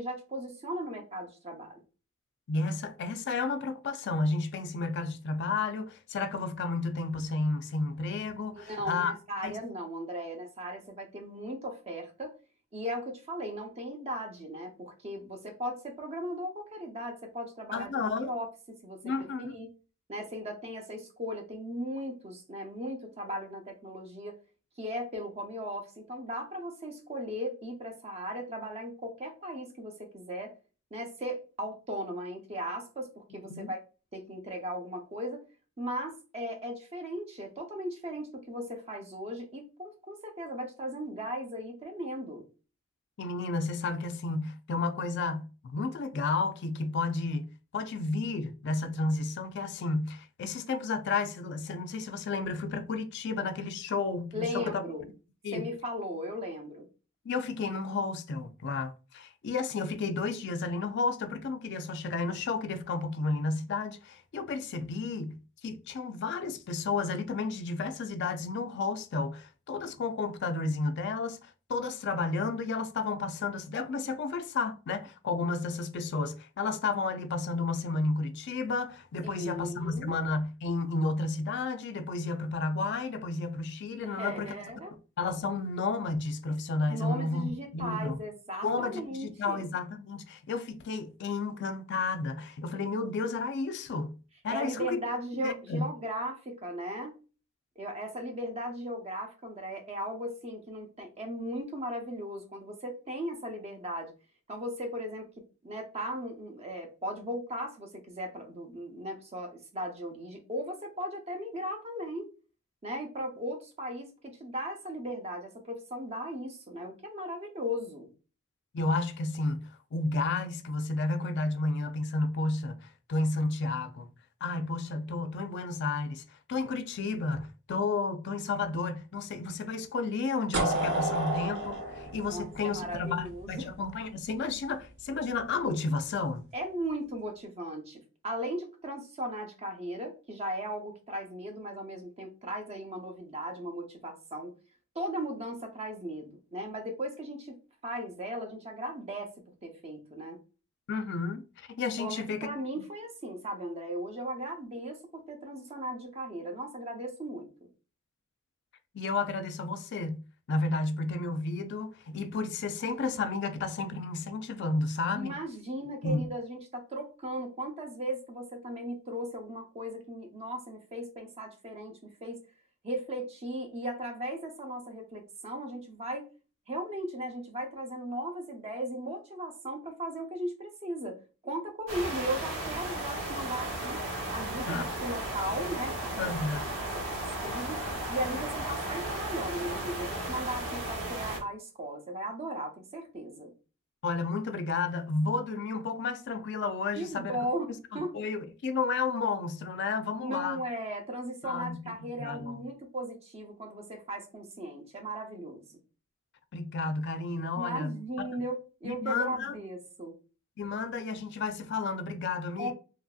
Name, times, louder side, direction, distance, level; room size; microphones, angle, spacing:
voice 1, 0.0-1.7 8.5-12.3 12.7-19.7 20.1-24.4 24.8-30.5 30.9-33.8 34.1-35.4 35.8-42.4 54.3-55.1 55.5-56.9 79.2-80.2 84.0-84.9 86.9-89.7 94.5-97.2 97.8-104.1 104.5-105.3 105.6-112.3 112.8-118.1 132.3-133.7 136.5-144.5 144.9-147.6 147.8-149.3 149.6-150.4 152.0-157.5 165.1-172.4 172.8-176.3 176.7-184.0 184.3-186.3 186.8-187.8 188.1-193.5 197.0-197.7 197.9-198.2 200.2-205.8 207.6-210.2 212.6-212.7, equal, 30° right, 0.6 m, -37 dB
voice 2, 2.5-9.1 9.4-9.5 17.7-18.3 19.0-19.6 33.5-33.7 43.2-54.8 55.4-55.6 57.3-65.4 65.6-84.6 85.2-88.2 88.6-94.2 94.4-95.0 95.4-95.9 118.7-124.1 124.4-126.2 126.5-136.4 150.9-152.5 158.9-160.2 160.5-165.3 166.0-166.3 184.7-184.9 186.2-186.6 194.0-197.4 197.9-200.6 201.4-202.6 206.5-208.3 208.8-209.5 210.6-212.7, left 3 dB, 55° left, 0.3 m, -32 dB
sound 1, 130.5-133.4, right 1 dB, 55° right, 0.8 m, -30 dB
sound 2, 181.9-191.4, right 1 dB, 80° right, 1.0 m, -35 dB
2.9 x 2.5 x 2.3 m
head